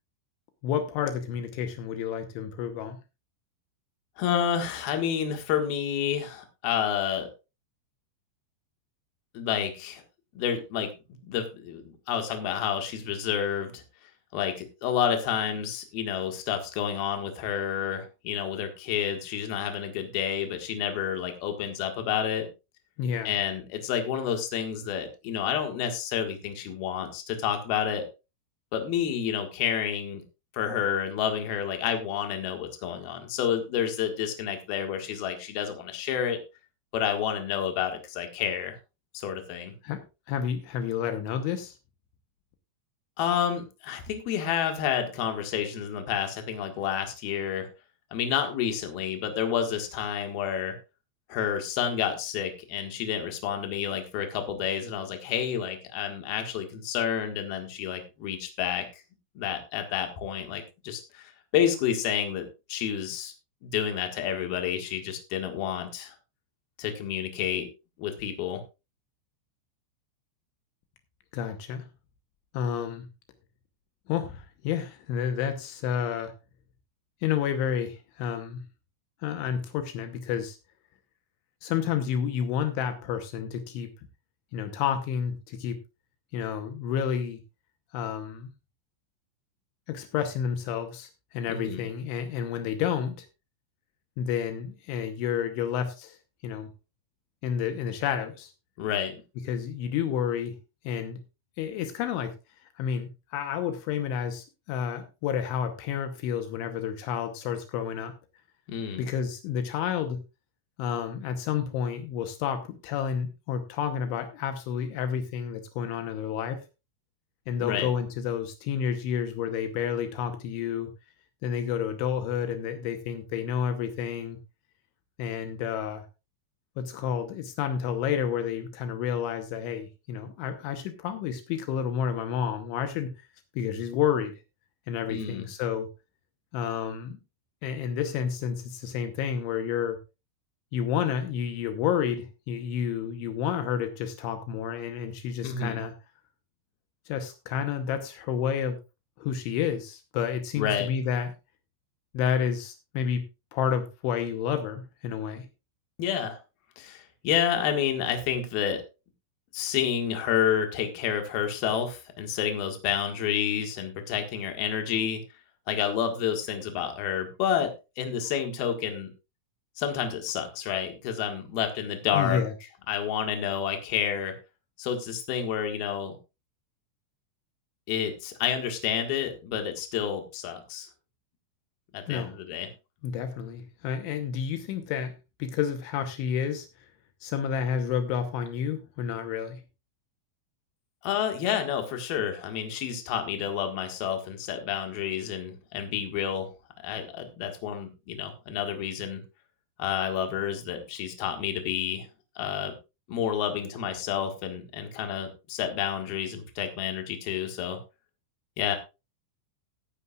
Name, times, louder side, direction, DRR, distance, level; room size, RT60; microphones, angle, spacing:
voice 1, 0.6-3.0 23.0-23.3 39.8-41.7 71.3-71.9 72.5-73.1 74.1-76.3 77.2-78.6 79.2-80.6 81.6-83.9 84.5-85.8 86.3-87.4 87.9-88.5 89.9-93.3 94.2-96.2 96.4-96.7 97.4-98.5 99.4-100.6 100.8-101.2 101.6-102.3 102.8-108.1 109.0-110.2 110.8-116.6 117.5-120.9 121.4-124.4 125.2-126.1 126.8-133.1 133.6-134.4 134.9-135.9 136.5-137.2 137.6-140.0 140.7-145.9 147.1-148.8 149.2-151.3 152.1-153.2 153.5-155.5 172.1-172.5 182.1-182.3 183.0-185.1 185.4-186.7 187.2-189.6, left 8 dB, 80° left, 7 dB, 3.3 m, -30 dB
voice 2, 4.2-7.3 9.3-10.0 10.3-10.9 11.2-13.8 14.3-22.5 23.2-28.0 28.7-30.2 30.5-36.4 36.9-38.8 39.1-39.7 43.2-47.7 48.1-50.8 51.3-58.9 59.4-63.3 63.6-66.1 66.8-67.7 68.0-68.6 91.5-91.8 98.8-99.2 108.7-109.0 117.6-117.9 135.1-135.5 145.4-145.8 150.6-150.9 156.0-156.4 156.8-158.8 159.5-165.2 165.7-169.1 169.8-172.4 172.9-174.4 174.8-176.2 177.9-180.9 181.9-182.7 191.0-196.5 196.8-199.2 199.8-202.1 202.4-202.7 203.1-207.8 208.6-208.8, left 9 dB, 60° left, 5 dB, 3.1 m, -29 dB
17.0 x 9.6 x 2.4 m, 0.27 s
omnidirectional pair, 5.5 m